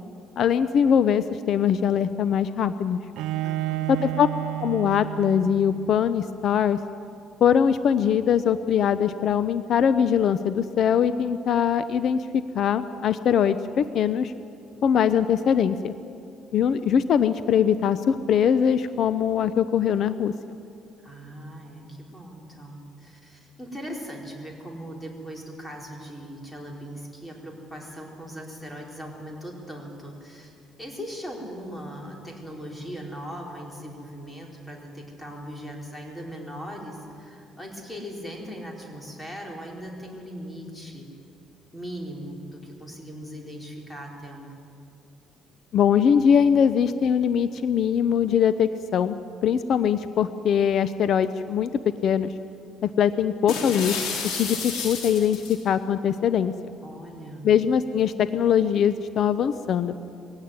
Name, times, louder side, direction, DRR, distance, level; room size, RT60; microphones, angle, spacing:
voice 1, 0.4-3.0 3.9-4.3 4.6-6.8 7.4-12.3 12.5-14.3 14.8-15.9 16.5-20.6 45.7-49.2 49.4-52.3 52.8-54.0 54.4-56.5 57.4-59.9, left 8 dB, 55° left, 12 dB, 0.7 m, -22 dB
Bowed string instrument, 3.2-6.1, right 16 dB, 85° right, 0.5 m, -31 dB
voice 2, 3.4-4.0 21.0-30.5 30.8-41.1 41.7-44.7 56.8-57.5, equal, 10° left, 0 dB, 4.7 m, -39 dB
sound 1, 53.5-55.6, left 5 dB, 80° left, 4.0 m, -31 dB
22.0 x 16.5 x 9.8 m, 2.5 s
cardioid pair, 120°, 0 cm